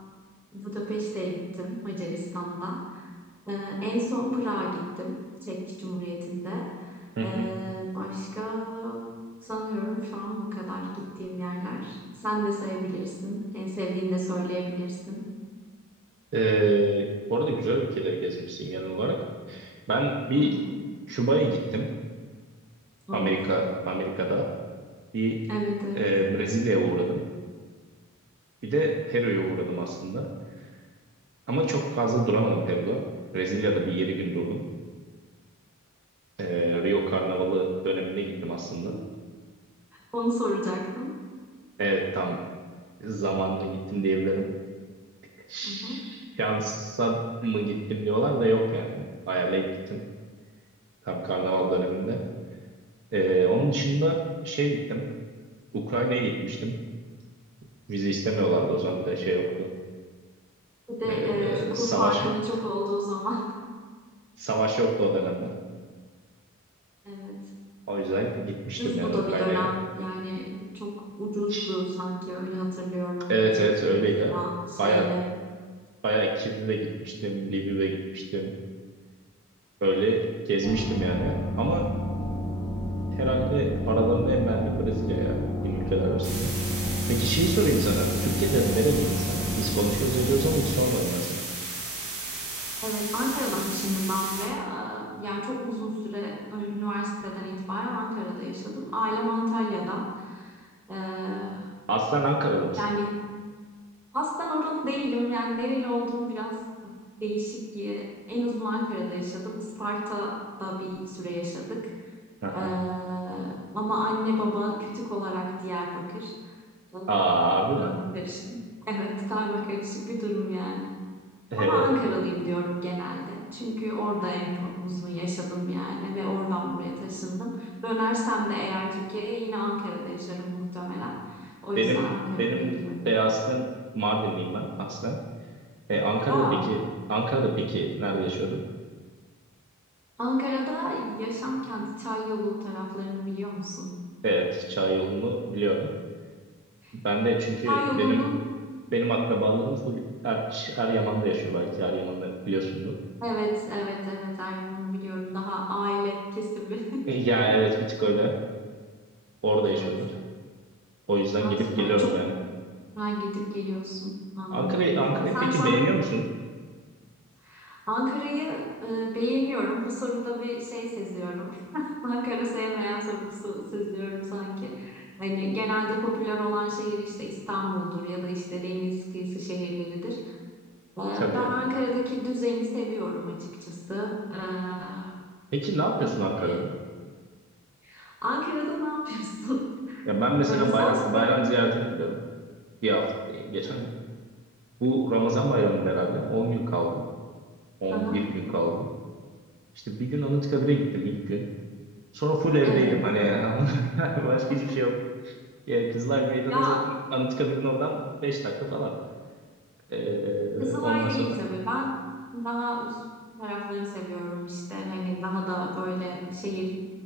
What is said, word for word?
Budapeşte'ye gittim, Macaristan'da. Ee, en son Prag'a gittim, Çek Cumhuriyeti'nde. Hı hı. Ee, başka sanıyorum şu an bu kadar gittiğim yerler. Sen de sayabilirsin, en sevdiğini de söyleyebilirsin. Ee, bu arada güzel ülkeleri gezmişsin genel olarak. Ben bir Küba'ya gittim. Of, Amerika, Amerika'da. Bir evet evet. e, Brezilya'ya uğradım. Bir de Peru'ya uğradım aslında. Ama çok fazla duramadım Peru'da. Brezilya'da bir yedi gün durdum. Ee, Rio Karnavalı döneminde gittim aslında. Onu soracaktım. Evet, tam zamanında gittim diyebilirim. Hı hı. Şansa mı gittim diyorlar da yok yani. Ayarlayıp gittim. Tam karnaval döneminde. Ee, onun dışında şey gittim. Ukrayna'ya gitmiştim. Vize istemiyorlardı o zaman, da şey yoktu. Bir de e, Ee, kur savaş farkının çok olduğu zaman. savaş yoktu o dönemde. Evet. O yüzden gitmiştim Ucuz bu yani da bir Ukrayna'ya. dönem. Yani çok ucuzdu sanki, öyle hatırlıyorum. Evet evet, Türk öyleydi. lira Baya şeyle. baya Kiev'e gitmiştim, Lviv'e gitmiştim. Öyle gezmiştim yani. Ama herhalde aralarında en beğendiğim Brezilya ya, tüm ülkeler arasında. Peki şeyi sorayım sana. Türkiye'de nereliydin sen? Biz konuşuyoruz ediyoruz ama hiç sormadım ben sana. Evet, Ankara'dan taşındım ben buraya. Ee, Yani çok uzun süre ön- üniversiteden itibaren Ankara'da yaşadım. Ailem Antalya'da. Ee, Aslen Ankaralı mısın? Yani aslen oralı değilim. Yani nereli olduğum biraz değişik. ki- En uzun Ankara'da yaşadım. Isparta'da bir süre yaşadık. Ee, Aha. Ama anne baba kütük olarak Diyarbakır. Aa, harbi mi? Karma karışık. Evet, karma karışık bir durum yani. Ama Evet. Ankaralıyım diyorum genelde. Çünkü orada en çok uzun yaşadım yani ve oradan buraya taşındım. Dönersem de eğer Türkiye'ye yine Ankara'da yaşarım muhtemelen. O yüzden Benim Ankaralıyım benim diyorum. de aslen Mardinliyim ben aslen. E, Ankara'da Aa, peki Ankara'da peki nerede yaşıyordun? Ankara'da yaşam kenti Çayyolu taraflarını biliyor musun? Evet, Çay yolunu biliyorum. Ben de çünkü Çayyolu'nun benim benim akrabalarım full Er, Eryaman'da yaşıyor, belki Eryaman'da biliyorsunuz. evet evet evet Erman'ı biliyorum. Daha aile kesimi. Yani evet, bir tık öyle. Orada Evet. yaşıyorlar. O yüzden Ha, gidip süper. geliyorum yani. Çok ha, gidip geliyorsun. Ankara'yı Anladım. Ankara'yı Sen peki şu beğeniyor an musun? Ankara'yı e, beğeniyorum. Bu soruda bir şey seziyorum. Ankara sevmeyen sorusu seziyorum sanki. Hani genelde popüler olan şehir işte İstanbul'dur ya da işte deniz kıyısı şehirleridir. Ee, Ben Tabii. Ankara'daki düzeni seviyorum açıkçası. Peki ne Ee, yapıyorsun Ankara'da? Böyle Ankara'da ne yapıyorsun? Ya ben mesela Orası bayram, bayram aslında ziyaretine gidiyorum. Bir hafta, geçen bu Ramazan bayramında herhalde on gün kaldı. on bir aha, gün kaldı. İşte bir gün Anıtkabir'e gittim ilk gün. Sonra full evdeydim. evet. Hani başka hiçbir şey yok. Ya Kızılay Meydanı zaten Ya Anıtkabir'in oradan beş dakika falan. Ee, ondan Kızılay değil sonra tabii. Ben daha üst tarafları seviyorum işte. Hani daha da böyle şehir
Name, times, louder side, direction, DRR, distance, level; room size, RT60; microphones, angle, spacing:
voice 1, 0.5-3.0 3.5-9.0 9.4-15.2 20.3-20.7 23.1-23.3 25.5-26.1 38.9-39.0 40.1-41.1 45.6-46.0 60.9-63.6 67.0-67.4 68.7-70.5 70.7-73.7 74.3-75.3 92.8-101.7 102.7-103.1 104.1-111.8 112.5-116.5 116.9-117.1 117.8-118.6 118.9-120.9 121.6-132.9 136.3-136.6 140.2-143.9 146.8-146.9 147.7-148.4 153.2-157.1 157.4-157.6 159.6-159.9 161.4-162.1 162.9-165.9 167.4-180.4 181.0-185.2 186.3-186.6 187.8-190.2 190.5-191.3 193.6-193.8 197.9-198.2 202.6-202.9 204.5-204.8 206.5-206.8 210.6-212.0 212.3-213.0 213.4-216.8, equal, 10° right, -4 dB, 0.7 m, -31 dB
voice 2, 7.2-7.5 16.3-19.2 19.5-20.6 21.1-21.9 23.1-24.5 25.1-25.4 25.9-27.2 28.6-30.3 31.5-33.0 33.3-34.6 36.4-38.9 41.8-42.4 43.0-44.5 45.5-50.0 51.0-52.2 53.1-55.1 55.7-56.8 57.9-59.7 61.1-62.3 64.4-65.5 67.9-69.7 71.5-71.7 73.3-74.3 74.8-75.1 76.0-78.5 79.8-81.9 83.2-91.4 101.9-102.8 112.4-112.7 117.1-117.9 121.5-122.0 131.8-132.1 132.4-133.7 133.9-135.2 135.9-136.8 137.1-138.6 144.2-145.9 147.0-148.2 148.9-152.9 157.1-158.3 159.4-160.1 161.1-162.3 164.5-166.2 181.2-181.5 185.5-186.7 190.1-192.2 192.8-193.9 194.8-197.0 197.8-198.9 199.9-201.5 202.1-204.9 205.2-205.3 205.7-208.9 209.9-211.3, right 2 dB, 55° right, 1 dB, 0.3 m, -26 dB
sound 1, 80.6-90.7, left 1 dB, 15° left, 0.4 m, -30 dB
sound 2, 86.2-94.5, right 2 dB, 80° right, 0.8 m, -35 dB
5.1 x 3.9 x 2.3 m, 1.5 s
head